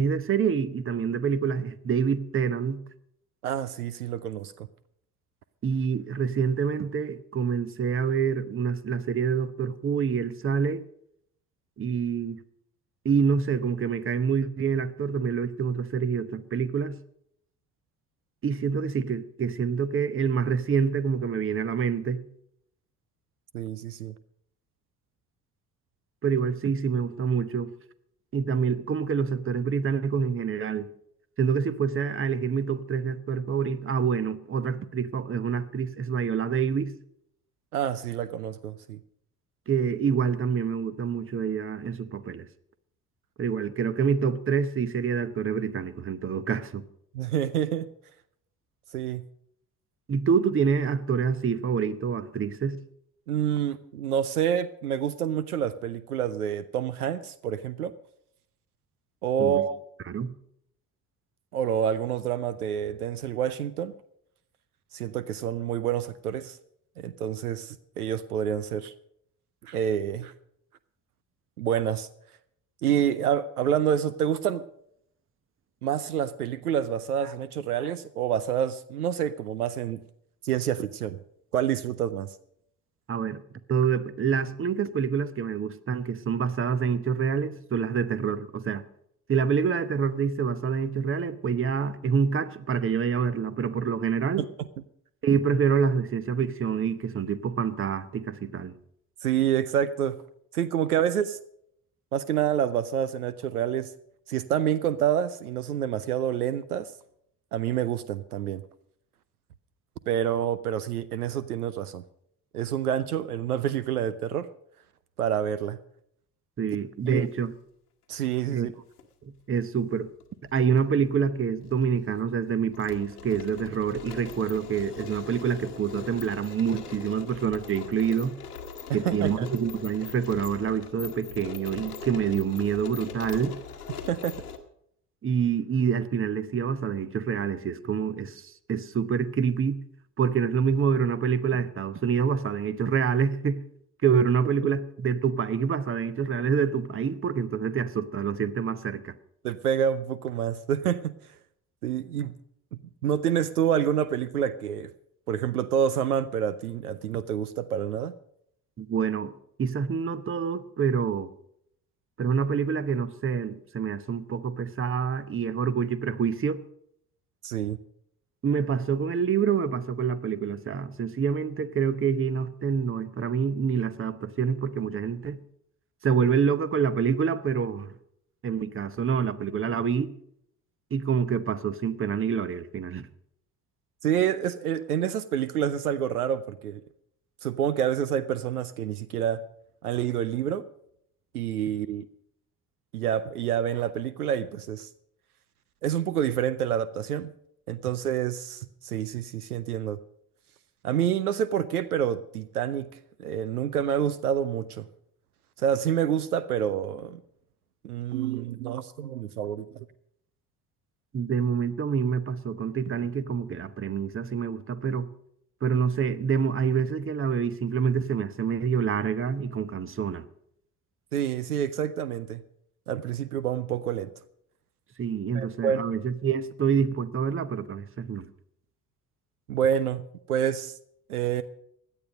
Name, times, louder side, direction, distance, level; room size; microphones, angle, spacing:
voice 1, 0.0-2.8 5.6-10.8 11.8-12.4 13.0-17.0 18.4-22.2 26.2-27.7 28.3-30.9 31.4-36.9 39.7-42.5 43.4-46.8 50.1-52.8 59.4-59.6 60.1-60.3 83.1-83.4 83.7-88.8 89.3-94.4 95.2-98.7 116.6-117.5 118.5-118.7 119.2-120.1 120.5-128.4 128.9-133.5 135.2-139.8 140.2-143.6 144.0-149.1 158.8-159.3 159.6-161.3 162.2-166.6 168.4-175.4 176.0-177.9 178.4-180.1 180.9-183.1 211.1-215.1 215.6-220.2 225.0-228.3, right 7 dB, 30° right, 1.0 m, -27 dB
voice 2, 3.4-4.7 23.5-24.1 37.7-39.0 47.1-47.9 48.9-49.2 53.3-57.9 59.2-59.8 61.5-63.9 64.9-66.6 67.0-68.9 69.6-70.3 71.6-72.1 72.8-74.6 75.8-80.0 80.4-81.2 81.5-82.3 99.2-100.2 100.5-101.4 102.1-103.9 104.3-106.9 107.5-108.6 110.1-112.0 112.5-114.5 115.2-115.8 117.1-117.3 118.1-118.7 128.9-129.5 134.1-134.3 149.4-151.1 151.8-152.3 153.0-154.9 155.3-158.1 167.4-167.8 184.0-186.8 187.4-189.4 189.8-190.6 191.3-192.1 192.9-194.9 195.8-197.3 197.7-200.0 200.8-202.9 203.2-204.8 205.6-207.2 207.8-209.7 221.1-222.4 222.9-224.1 225.3-225.9 229.5-230.0 230.3-230.7 231.1-231.4, right 9 dB, 80° right, 0.6 m, -27 dB
sound 1, 118.8-119.0 120.1-120.8 121.1-121.2 121.6-134.6, left 6 dB, 85° left, 1.3 m, -41 dB
16.5 x 11.0 x 5.2 m
figure-of-eight pair, 50°, 44 cm